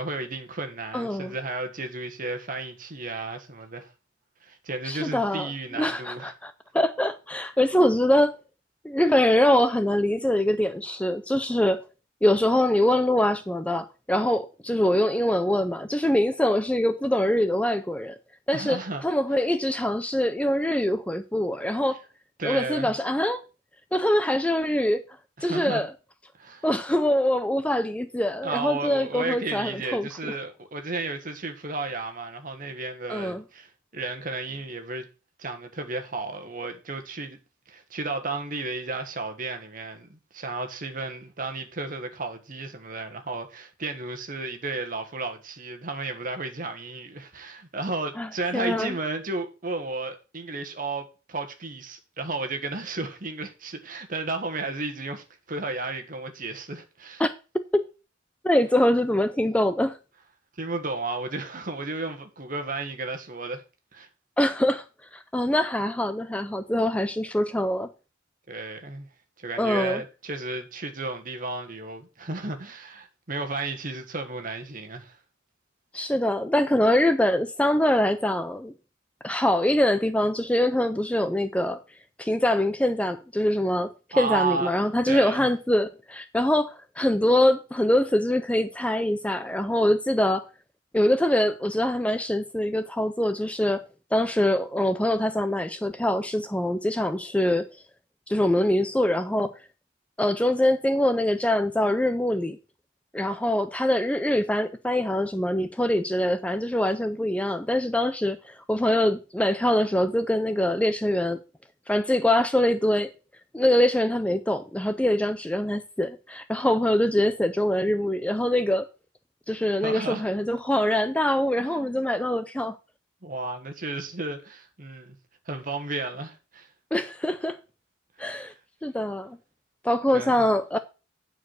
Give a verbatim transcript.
会有一定困难，嗯、甚至还要借助一些翻译器啊什么的，简直就是地狱难度。而且我觉得日本人让我很难理解的一个点是，就是有时候你问路啊什么的，然后就是我用英文问嘛，就是明显我是一个不懂日语的外国人，但是他们会一直尝试用日语回复我，然后我每次表示啊，那他们还是用日语，就是我我我无法理解，啊、然后真的沟通起来很痛苦。就是我之前有一次去葡萄牙嘛，然后那边的人可能英语也不是讲的特别好，嗯、我就去去到当地的一家小店里面，想要吃一份当地特色的烤鸡什么的，然后店主是一对老夫老妻，他们也不太会讲英语，然后虽然他一进门就问我 English or Portuguese， 然后我就跟他说 English， 但是他后面还是一直用葡萄牙语跟我解释。那你最后是怎么听懂的？听不懂啊，我就我就用谷歌翻译跟他说的。哦，那还好，那还好，最后还是说成了。对，就感觉确实去这种地方旅游，嗯、没有翻译器是寸步难行啊。是的，但可能日本相对来讲好一点的地方，就是因为他们不是有那个平假名、片假，就是什么片假名嘛，啊、然后它就是有汉字，然后很多很多词就是可以猜一下。然后我就记得有一个特别，我觉得还蛮神奇的一个操作，就是当时我朋友他想买车票，是从机场去就是我们的民宿，然后呃中间经过那个站叫日暮里，然后他的日日语翻翻译好像什么尼托里之类的，反正就是完全不一样。但是当时我朋友买票的时候就跟那个列车员反正叽里呱啦说了一堆，那个列车员他没懂，然后递了一张纸让他写，然后我朋友就直接写中文日暮里，然后那个就是那个售票员他就恍然大悟，然后我们就买到了票。哇，那确实是嗯很方便了。是的，包括像呃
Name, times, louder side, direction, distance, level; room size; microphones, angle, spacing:
voice 1, 0.0-3.9 4.4-6.3 18.5-19.0 22.4-22.9 25.4-25.8 26.4-26.7 28.4-35.1 35.4-37.4 37.7-57.2 60.6-63.6 63.9-64.1 68.5-69.1 69.4-75.2 84.1-84.7 85.0-85.5 119.8-120.2 121.6-122.0 123.2-125.2 125.4-126.7 128.2-128.5 130.1-130.4, right 3 dB, 45° right, 1.4 m, -33 dB
voice 2, 0.9-1.3 4.8-5.5 5.8-8.3 8.8-11.8 12.2-18.2 18.5-22.0 22.4-23.4 23.9-25.0 25.4-25.9 26.6-30.3 33.1-33.4 48.2-48.9 57.2-57.3 57.7-57.9 58.4-60.0 64.4-64.8 65.1-67.9 69.6-70.0 75.9-78.7 79.2-81.8 82.2-90.5 90.9-93.9 94.1-97.7 98.3-99.5 100.2-102.6 103.1-111.4 111.9-113.1 113.5-118.9 119.5-122.8 126.9-127.6 128.2-128.5 128.8-129.4 129.8-130.8, left 1 dB, 5° left, 0.5 m, -24 dB
9.2 x 4.8 x 6.3 m
head